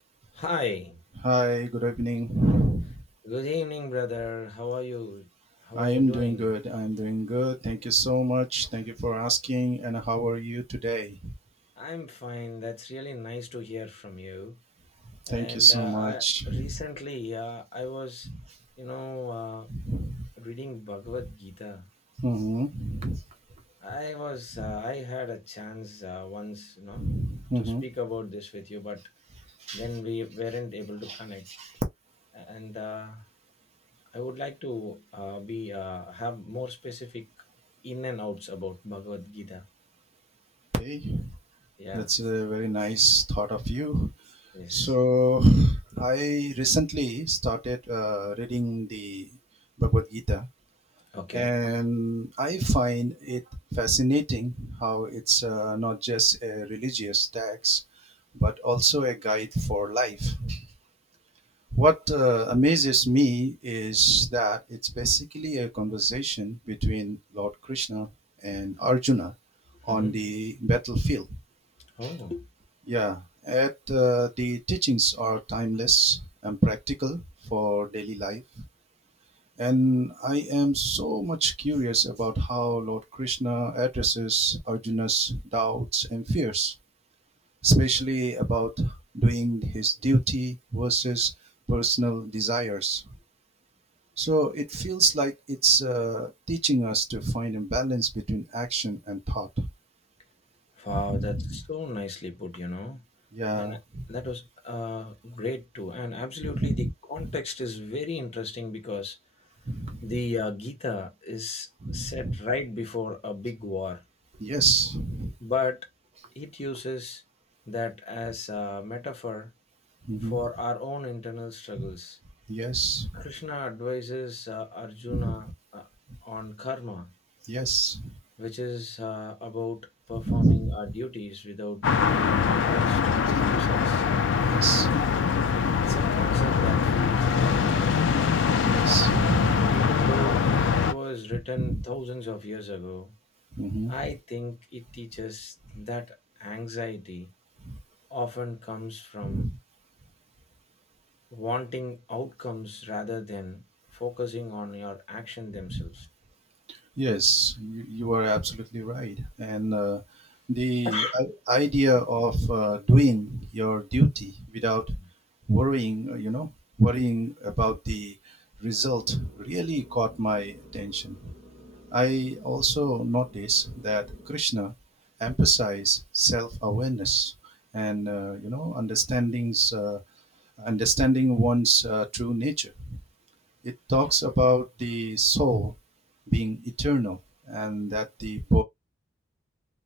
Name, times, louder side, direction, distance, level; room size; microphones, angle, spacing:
voice 1, 0.3-1.0 3.2-5.3 5.6-6.5 11.8-14.6 15.3-18.3 18.8-19.7 20.4-21.9 23.8-27.1 27.6-29.0 29.7-31.5 32.3-33.2 34.1-37.3 37.8-39.6 41.8-42.1 44.5-44.9 51.1-51.5 68.5-68.6 69.9-70.1 72.0-72.4 100.8-103.0 103.6-103.8 104.1-109.2 110.0-114.0 115.4-115.9 116.4-117.2 117.7-119.5 120.2-122.2 123.1-125.9 126.2-127.1 128.4-134.0 135.7-138.3 139.4-143.1 143.9-146.1 146.4-147.3 148.1-149.5 151.3-153.6 153.9-156.1 160.8-161.2, left 3 dB, 35° left, 0.7 m, -35 dB
voice 2, 1.2-2.9 5.7-11.3 15.3-16.8 19.7-20.3 22.2-23.2 24.6-24.7 26.9-27.8 29.6-29.8 31.1-31.2 31.5-31.7 40.8-41.3 41.9-44.1 44.7-49.3 49.8-50.5 51.3-53.4 53.7-57.8 58.4-60.7 61.7-68.1 68.4-69.3 69.8-71.3 72.0-72.1 72.9-78.6 79.6-86.7 87.6-91.3 91.7-93.0 94.2-99.7 100.9-101.4 103.3-104.0 106.6-106.9 107.2-107.3 109.7-110.2 111.8-112.3 114.4-115.3 120.1-120.4 121.8-121.9 122.5-123.2 125.1-125.3 127.5-128.1 130.2-130.7 134.5-135.0 138.6-139.7 141.6-141.8 143.6-143.9 147.6-147.8 149.2-149.5 155.7-155.8 156.7-160.0 160.5-165.0 165.5-166.5 166.8-171.3 171.9-174.7 175.2-177.3 177.7-180.0 180.6-182.7 183.6-185.7 186.3-187.2 187.5-188.6, right 2 dB, 35° right, 0.6 m, -26 dB
sound 1, 131.8-140.9, left 6 dB, 70° left, 0.3 m, -23 dB
sound 2, 168.8-174.3, equal, 5° left, 1.4 m, -50 dB
3.1 x 2.0 x 2.6 m
head